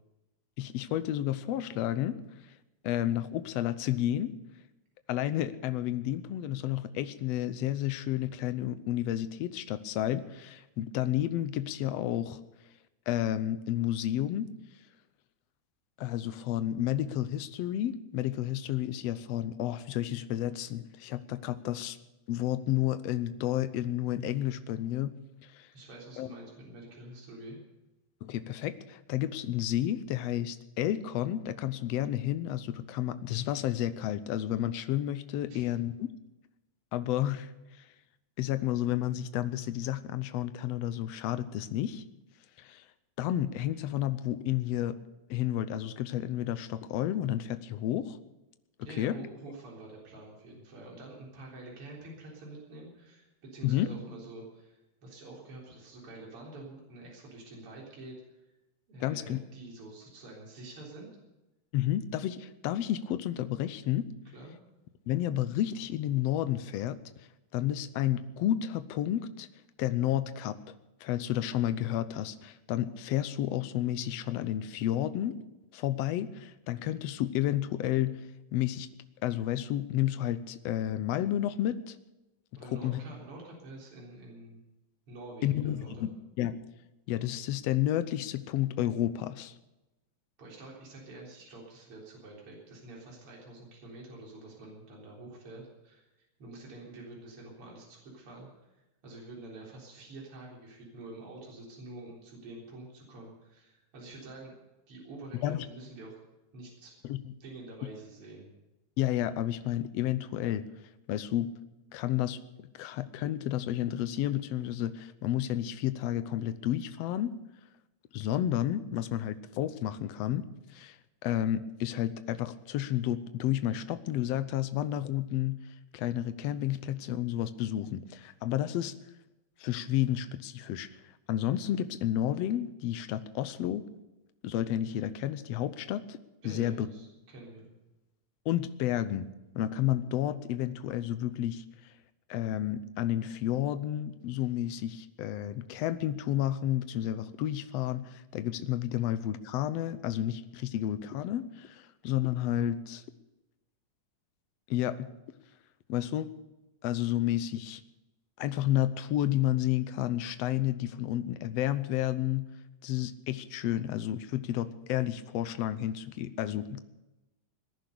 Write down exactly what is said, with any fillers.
Ich ich wollte sogar vorschlagen, ähm, nach Uppsala zu gehen. Alleine einmal wegen dem Punkt und es soll auch echt 'ne sehr, sehr schöne kleine Universitätsstadt sein. Daneben gibt's ja auch, ähm, 'n Museum, also von Medical History. Medical History ist ja von oh, wie soll ich das übersetzen? Ich habe da grad das Wort nur in Deu in nur in Englisch bei mir. Ich weiß, was du meinst mit Medical History. Okay, perfekt. Da gibt's 'n See, der heißt Elkon, da kannst du gerne hin. Also, da kann man das Wasser ist sehr kalt. Also, wenn man schwimmen möchte, eher nicht. Aber ich sage mal so, wenn man sich da 'n bisschen die Sachen anschauen kann oder so, schadet das nicht. Dann hängt's davon ab, wohin ihr hin wollt. Also, es gibt halt entweder Stockholm und dann fährt ihr hoch. Ja, ja, Okay. ho hochfahren war der Plan auf jeden Fall. Und dann 'n paar geile Campingplätze mitnehmen, beziehungsweise auch Mhm. immer so was ich auch gehört habe, dass es so geile Wanderrouten extra durch den Wald geht, Ganz äh, gen die so sozusagen sicher sind. Mhm. Darf ich darf ich dich kurz unterbrechen? Klar. Wenn ihr aber richtig in den Norden fährt, dann ist ein guter Punkt der Nordkap, falls du das schon mal gehört hast. Dann fährst du auch so mäßig schon an den Fjorden vorbei. Dann könntest du eventuell mäßig also, weißt du, nimmst du halt, äh, Malmö noch mit, gucken Nordka Nordkap wäre es in in In Norwegen dann, oder? Norwegen, ja. Ja, das ist der nördlichste Punkt Europas. Boah, ich glaube ich sage dir ehrlich, ich glaube, das wäre zu weit weg. Das sind ja fast dreitausend Kilometer oder so, was man dann da hochfährt. Du musst dir denken, wir würden das ja noch mal alles zurückfahren. Also, wir würden dann ja fast vier Tage gefühlt nur im Auto sitzen, nur um zu dem Punkt zu kommen. Also, ich würde sagen, die Darf ich Oberregion müssen wir auch nicht zwingenderweise sehen. Ja, ja, aber ich meine, eventuell, weißt du, kann das ka könnte das euch interessieren, beziehungsweise man muss ja nicht vier Tage komplett durchfahren, sondern was man halt auch machen kann, ähm, ist halt einfach zwischendu durch mal stoppen, wie du gesagt hast, Wanderrouten, kleinere Campingplätze und so was besuchen. Aber das ist für Schweden spezifisch. Ansonsten gibt's in Norwegen die Stadt Oslo, sollte ja nicht jeder kennen, ist die Hauptstadt, Ja, sehr ja, be das kennen wir. und Bergen. Und dann kann man dort eventuell so wirklich, ähm, an den Fjorden so mäßig, äh, 'n Campingtour machen, beziehungsweise einfach durchfahren. Da gibt's immer wieder mal Vulkane, also nicht richtige Vulkane, sondern halt ja, weißt du? Also, so mäßig einfach Natur, die man sehen kann, Steine, die von unten erwärmt werden. Das ist echt schön. Also, ich würde dir dort ehrlich vorschlagen, hinzuge also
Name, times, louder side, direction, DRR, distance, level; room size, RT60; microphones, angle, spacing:
voice 1, 0.6-2.2 2.8-4.3 5.1-12.4 13.1-14.5 16.0-22.0 22.3-25.1 25.4-25.7 26.2-26.3 28.2-36.1 36.9-37.5 38.4-42.0 42.6-42.8 43.2-45.0 45.3-48.2 49.0-49.2 53.6-53.9 59.0-59.4 61.7-64.1 65.1-67.0 67.5-69.5 69.8-70.6 71.0-75.4 75.7-78.2 78.5-78.9 79.2-82.0 82.7-83.0 85.4-86.1 86.4-86.6 87.1-89.5 105.4-105.7 107.0-107.3 109.0-110.7 111.1-111.5 111.9-112.4 112.7-117.4 118.1-120.5 120.7-121.0 121.2-125.6 125.9-128.9 129.6-130.9 131.3-133.9 134.4-136.2 136.5-136.9 138.5-139.3 139.6-141.6 142.3-153.0 154.7-155.1 155.9-156.3 156.8-157.8 158.4-162.4 162.8-166.8, left 12 dB, 70° left, 12 dB, 1.7 m, -31 dB
voice 2, 25.7-27.6 35.4-35.6 48.8-58.2 58.9-61.1 64.3-64.5 82.6-84.6 85.1-86.1 90.4-104.5 104.9-106.2 106.5-107.0 107.4-108.5 136.4-137.7, right 2 dB, 50° right, -3 dB, 4.7 m, -47 dB
19.5 x 11.0 x 6.7 m, 1.0 s
omnidirectional pair, 3.3 m